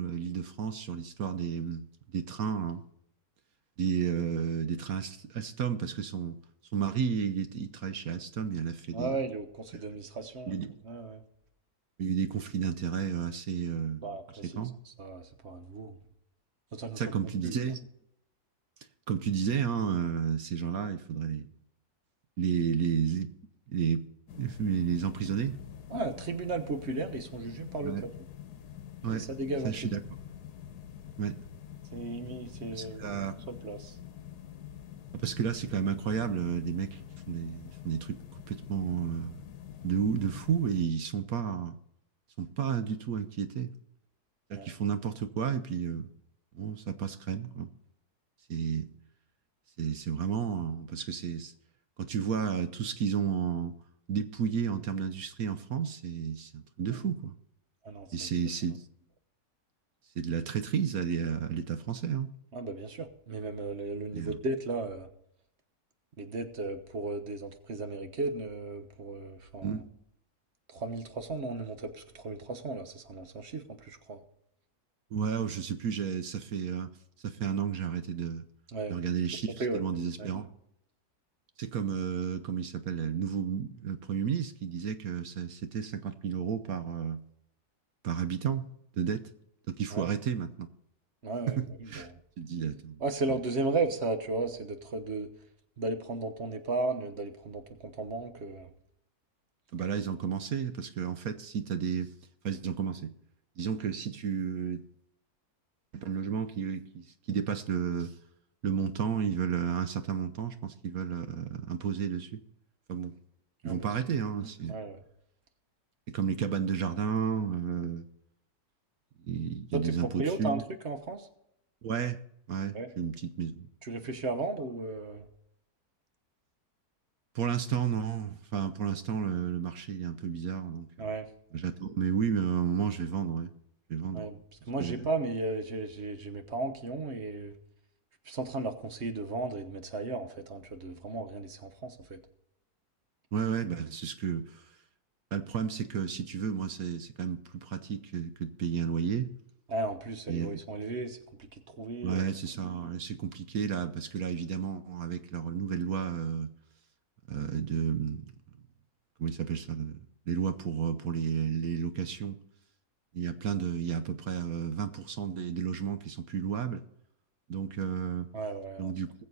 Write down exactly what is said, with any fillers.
l'Île-de-France sur l'histoire des, des trains, hein, des, euh, des trains Alstom, parce que son, son mari, il, est- il travaille chez Alstom et elle a fait Ah des, ouais, il est au conseil d'administration il et y a tout. Ouais, ouais. il y a eu des conflits d'intérêts assez euh, Bah, après, c'est conséquents. ça, c'est pas un nouveau. C'est un Ça, autre comme tu conflit, ça. disais, comme tu disais, hein, euh, ces gens-là, il faudrait les, les, les, les, les emprisonner. Ouais, un tribunal populaire, ils sont jugés par le Ouais, peuple. Et ouais, ça dégage ça, un je suis truc. d'accord. Ouais. C'est imi- c'est Parce que là, une seule place. parce que là, c'est quand même incroyable, euh, des mecs qui font des, font des trucs complètement euh, de, ou- de fous et ils sont pas, ils sont pas du tout inquiétés. C'est-à-dire qu'ils Ouais. font n'importe quoi et puis euh, bon, ça passe crème, quoi. C'est, c'est, c'est vraiment, euh, parce que c'est, quand tu vois euh, tout ce qu'ils ont en- dépouillé en termes d'industrie en France, c'est, c'est un truc de fou, quoi. Ah non, Et c'est c'est, c'est, complètement. c'est de la traîtrise à l'é- à l'État français, hein. Ah bah bien sûr. Mais même euh, le, le Et, niveau euh, de dette là, euh, les dettes euh, pour euh, des entreprises américaines, euh, pour euh, enfin, hum, trois mille trois cents, non, on est monté à plus que trois mille trois cents là, ça c'est un ancien chiffre en plus, je crois. ouais, je sais plus, j'ai, ça fait, euh, ça fait un an que j'ai arrêté de, de Ouais, regarder les faut chiffres, compter, c'est ouais. tellement Ouais. désespérant. C'est comme, euh, comme il s'appelle, le nouveau euh, Premier ministre qui disait que ça- c'était cinquante mille euros par, euh, par habitant de dette. Donc il faut Ouais, arrêter maintenant. ouais, ouais, bah oui, bah. Tu te dis, attends. Ouais, c'est leur deuxième rêve, ça, tu vois, c'est d'être de d'aller prendre dans ton épargne, d'aller prendre dans ton compte en banque. euh. Bah là, ils ont commencé, parce que en fait, si tu as des. Enfin, ils ont commencé. Disons que si tu n'as pas de logement qui, qui, qui dépasse le, le montant, ils veulent euh, un certain montant, je pense qu'ils veulent euh, imposer dessus. Enfin bon, ils Ouais, vont pas bien sûr. arrêter, hein. C'est Ouais, ouais. c'est comme les cabanes de jardin, euh, il y a Toi, t'es des impôts proprio, t'as un dessus. truc en France? Ouais, ouais, Ouais. j'ai une petite maison. Tu réfléchis à vendre ou euh, Pour l'instant, non. Enfin, pour l'instant, le, le marché il est un peu bizarre, donc euh, Ouais, j'attends. Mais oui, mais à un moment, je vais vendre, ouais. Je vais vendre. ouais. Parce que Parce moi, j'ai que pas, mais euh, j'ai j'ai- j'ai mes parents qui ont et euh, je suis plus en train de leur conseiller de vendre et de mettre ça ailleurs, en fait, hein, tu vois, de vraiment rien laisser en France, en fait. ouais, ouais, bah, c'est ce que. Là, le problème, c'est que si tu veux, moi, c'est c'est quand même plus pratique que, que de payer un loyer. Ouais, en plus, les Et loyers sont élevés, c'est compliqué de trouver. euh. ouais, c'est ça. Ouais, c'est compliqué là, parce que là, évidemment, avec leur nouvelle loi euh, euh, de comment il s'appelle ça, le- les lois pour euh, pour les, les locations, il y a plein de, il y a à peu près euh, vingt pour cent des, des logements qui sont plus louables. Donc euh, Ouais, ouais, donc du coup,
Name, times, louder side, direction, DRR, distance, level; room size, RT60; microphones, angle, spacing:
voice 1, 0.0-2.8 3.8-6.4 6.7-9.2 9.7-9.8 10.5-10.8 12.0-14.7 17.0-17.8 19.1-21.4 22.4-23.3 23.7-24.1 24.3-25.6 27.8-28.1 29.0-29.3 29.6-30.0 31.2-31.4 32.7-33.4 35.1-37.0 37.3-38.2 38.5-39.4 39.8-41.8 42.4-43.7 44.5-46.1 46.5-47.7 48.5-48.9 49.8-51.5 52.0-53.7 54.1-57.4 58.1-58.8 60.2-62.3 64.1-64.4 69.6-69.9 75.1-76.9 77.2-78.4 78.9-80.5 81.6-87.2 88.0-88.7 89.0-89.2 89.7-90.7 91.9-92.1 92.4-93.0 99.7-102.1 102.4-103.1 103.6-104.8 105.9-108.1 108.6-112.4 112.9-113.1 113.6-114.8 116.1-118.1 119.3-120.6 121.8-122.2 122.5-123.7 127.3-131.1 131.5-133.5 133.9-134.3 134.8-135.1 143.3-144.6 145.3-149.3 150.3-150.6 152.0-156.5 157.3-158.3 159.2-160.0 160.3-162.4 163.1-166.8 167.5-168.3 168.8-169.1, right 7 dB, 70° right, 10 dB, 1.3 m, -32 dB
voice 2, 8.9-10.6 10.8-11.2 14.0-14.6 15.0-16.0 16.7-17.6 25.9-27.9 29.1-29.9 31.9-33.9 44.5-44.7 56.9-57.0 57.8-58.3 62.5-65.1 66.2-69.8 70.7-74.2 78.7-79.0 79.6-79.8 80.2-80.3 89.9-90.1 91.2-92.1 93.0-95.3 95.8-98.7 113.6-113.9 114.7-115.0 119.7-121.3 122.7-122.9 123.8-125.2 131.0-131.3 134.1-134.4 134.7-137.5 138.3-142.2 149.7-151.2 151.7-152.2 168.3-168.9, right 3 dB, 45° right, 7 dB, 1.4 m, -35 dB
sound 1, 24.3-40.9, left 10 dB, 80° left, 1.4 m, -46 dB
20.5 x 7.2 x 4.1 m, 0.76 s
omnidirectional pair, 1.6 m